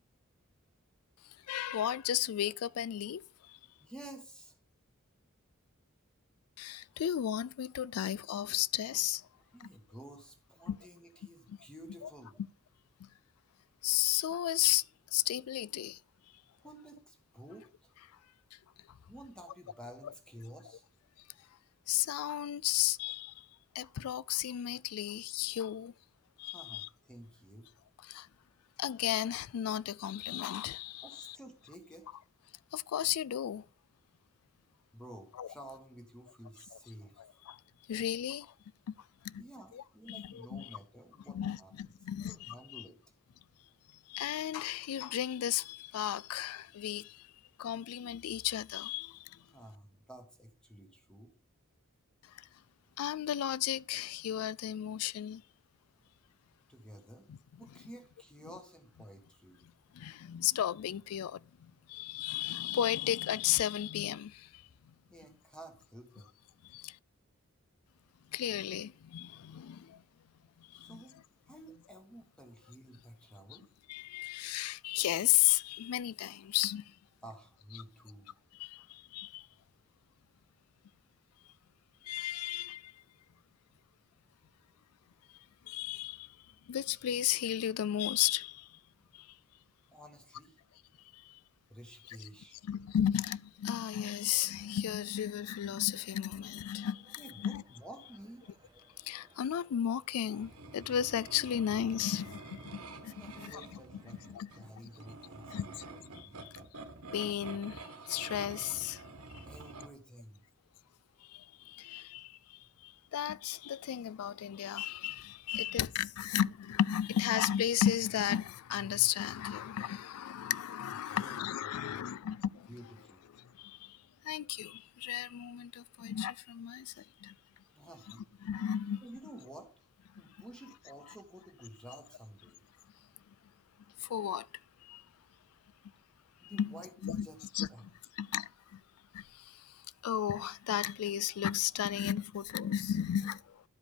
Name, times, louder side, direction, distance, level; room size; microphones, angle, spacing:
voice 1, 1.5-3.6 6.6-9.3 9.6-9.7 10.7-10.8 11.5-11.6 12.0-12.1 13.0-13.1 13.8-14.8 15.1-16.0 21.9-23.5 23.7-25.9 26.4-26.9 28.0-28.3 28.8-31.4 32.7-33.6 35.4-35.5 37.5-37.6 37.9-38.5 38.9-39.0 39.2-39.4 39.7-39.8 40.1-40.7 41.3-42.8 44.1-47.3 47.6-49.4 52.3-52.5 53.0-55.4 57.3-57.4 59.9-61.4 61.9-64.6 66.6-67.0 68.3-70.0 70.6-71.0 73.9-76.9 78.6-79.5 82.0-82.9 85.7-86.3 86.7-88.8 89.1-89.3 91.1-91.4 92.6-97.6 99.0-103.7 104.1-104.5 105.5-105.8 106.1-106.5 107.1-109.0 109.3-109.4 111.3-122.7 123.5-124.0 124.2-127.3 128.4-129.0 134.0-134.5 134.8-135.0 136.4-136.7 137.0-137.3 137.5-137.7 138.2-138.8 139.1-143.6, left 11 dB, 90° left, 0.3 m, -34 dB
voice 2, 3.8-4.5 9.5-12.4 16.6-17.9 19.1-20.8 26.4-27.7 31.0-32.1 34.9-37.4 39.4-43.0 49.5-51.3 56.7-57.3 57.6-59.6 65.1-66.3 70.7-71.1 71.5-73.7 77.2-78.3 89.9-90.6 91.7-92.5 97.2-98.4 103.2-106.4 109.4-110.4 121.1-122.0 122.7-123.2 127.7-128.3 129.0-129.7 130.2-132.6 136.4-137.4 137.7-137.8, right 1 dB, 5° left, 1.4 m, -52 dB
sound 1, 93.9-106.0, right 2 dB, 20° right, 1.2 m, -65 dB
sound 2, 100.2-109.9, right 3 dB, 90° right, 1.2 m, -48 dB
11.5 x 5.1 x 5.1 m
head